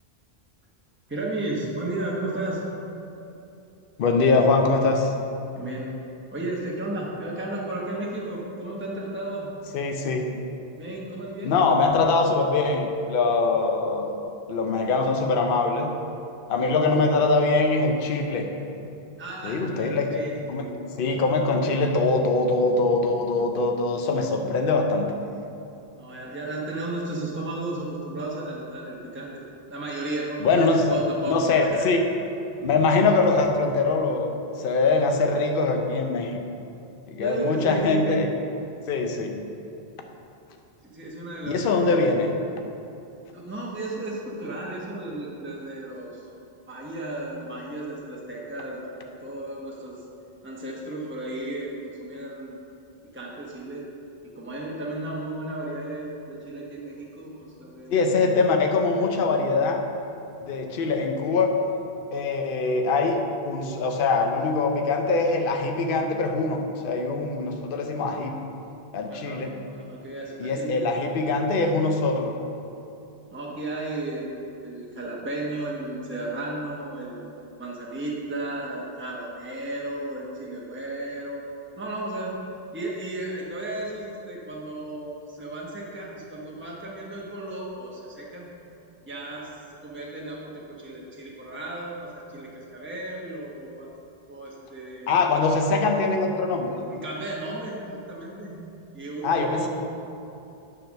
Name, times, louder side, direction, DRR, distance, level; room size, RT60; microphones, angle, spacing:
voice 1, 1.1-2.6 5.5-5.9 6.3-9.5 10.8-11.6 19.2-20.7 26.0-29.3 29.7-31.9 32.6-32.7 37.2-38.1 40.8-42.2 43.3-46.3 46.7-50.0 50.4-52.6 53.1-53.8 54.2-58.5 69.1-69.4 69.7-71.1 73.3-77.3 77.6-81.4 81.8-82.3 82.7-88.5 89.0-89.5 89.8-93.9 94.3-95.3 96.9-98.5 98.9-99.7, right 2 dB, 10° right, -4 dB, 1.0 m, -34 dB
voice 2, 4.0-5.1 9.7-10.4 11.4-14.1 14.5-16.0 16.5-18.5 19.4-20.7 21.0-25.1 30.4-31.0 31.3-32.0 32.6-34.3 34.6-36.4 37.1-38.3 38.9-39.4 41.5-42.3 57.9-59.8 60.4-61.5 62.1-63.2 63.4-68.3 68.9-69.6 70.4-72.3 95.1-96.8 99.2-99.7, left 3 dB, 65° left, 3 dB, 0.8 m, -23 dB
9.1 x 4.0 x 6.4 m, 2.8 s
omnidirectional pair, 1.0 m